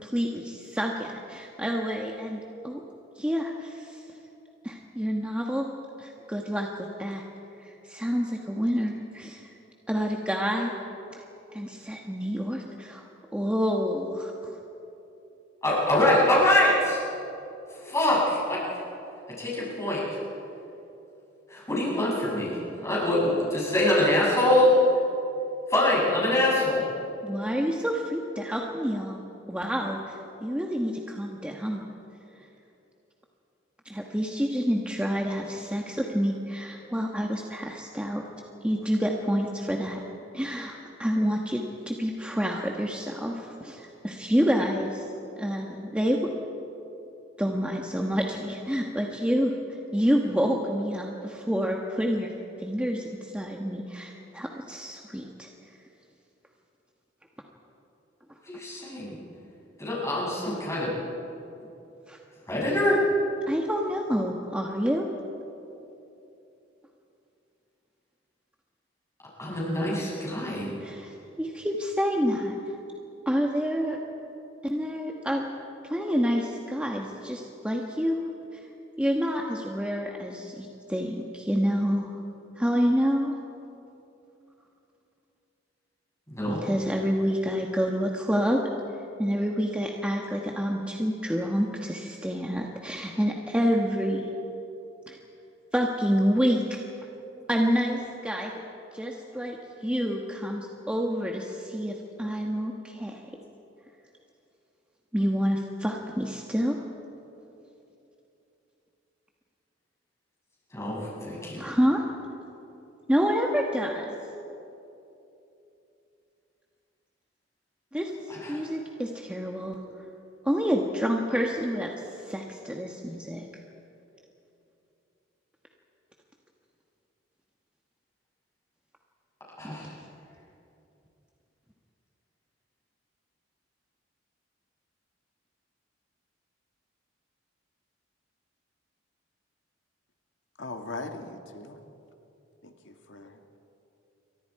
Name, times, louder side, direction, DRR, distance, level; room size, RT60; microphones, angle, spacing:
voice 1, 0.0-2.8 3.2-4.0 4.6-5.7 6.0-6.7 7.0-7.2 7.6-9.5 9.9-10.7 11.5-14.6 27.2-29.2 29.5-31.8 33.8-38.2 38.6-40.0 40.3-45.0 45.4-46.3 47.4-49.5 49.9-52.3 52.6-55.5 62.1-62.2 63.5-65.1 70.8-72.5 73.2-74.0 74.6-75.4 75.8-78.2 78.5-78.6 79.0-82.2 82.6-83.3 86.5-88.6 89.2-94.3 95.1-95.2 95.7-96.8 97.5-98.5 98.9-103.2 105.1-106.8 111.6-112.0 113.1-114.1 117.9-119.7 120.4-121.9 122.2-123.4 129.6-129.9, equal, 5° right, 0 dB, 1.3 m, -28 dB
voice 2, 15.6-17.0 17.8-18.6 19.4-20.0 21.5-24.7 25.7-26.9 58.5-59.2 59.8-60.9 62.5-63.0 69.4-70.7 86.3-86.6 110.7-111.7 118.4-118.6 129.6-129.9, left 1 dB, 15° left, -6 dB, 7.3 m, -24 dB
voice 3, 140.6-141.8 142.6-143.6, left 3 dB, 85° left, 5 dB, 1.8 m, -40 dB
29.0 x 24.0 x 4.8 m, 2.9 s
head